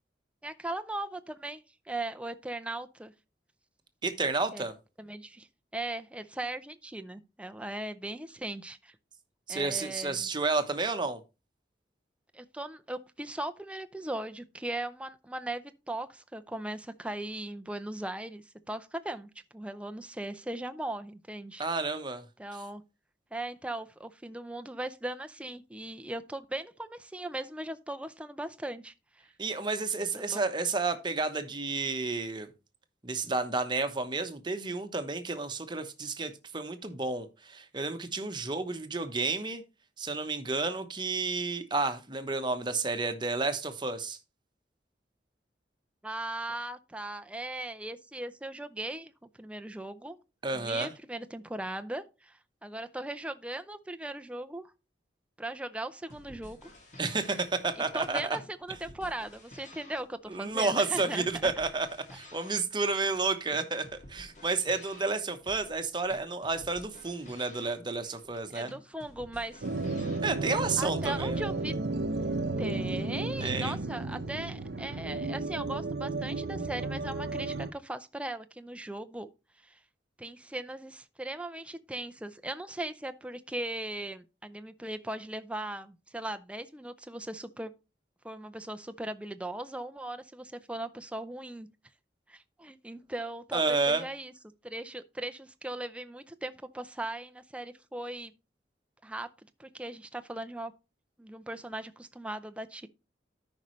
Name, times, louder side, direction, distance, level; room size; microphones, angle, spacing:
voice 1, 0.4-3.1 4.5-4.6 5.0-5.5 5.7-9.0 9.5-10.3 12.3-21.6 22.4-22.8 23.3-29.3 30.3-30.4 46.0-49.1 49.4-50.2 50.5-54.7 55.4-56.7 57.9-61.5 68.5-69.7 70.8-71.8 72.6-79.3 79.6-79.8 80.2-87.7 88.2-91.7 92.3-94.3 94.6-98.3 99.0-99.3 99.6-100.7 101.2-102.9, right 1 dB, 5° right, 0.5 m, -38 dB
voice 2, 4.0-4.7 9.5-11.2 21.6-22.2 29.4-32.5 33.0-39.6 40.0-44.2 50.4-50.9 57.0-58.4 60.3-61.9 62.1-68.7 70.2-71.5 73.4-73.8 93.5-94.0, right 3 dB, 25° right, 1.0 m, -31 dB
sound 1, 56.0-70.2, left 1 dB, 45° left, 2.3 m, -52 dB
sound 2, 69.6-77.7, right 3 dB, 70° right, 0.7 m, -33 dB
13.5 x 5.3 x 3.1 m
head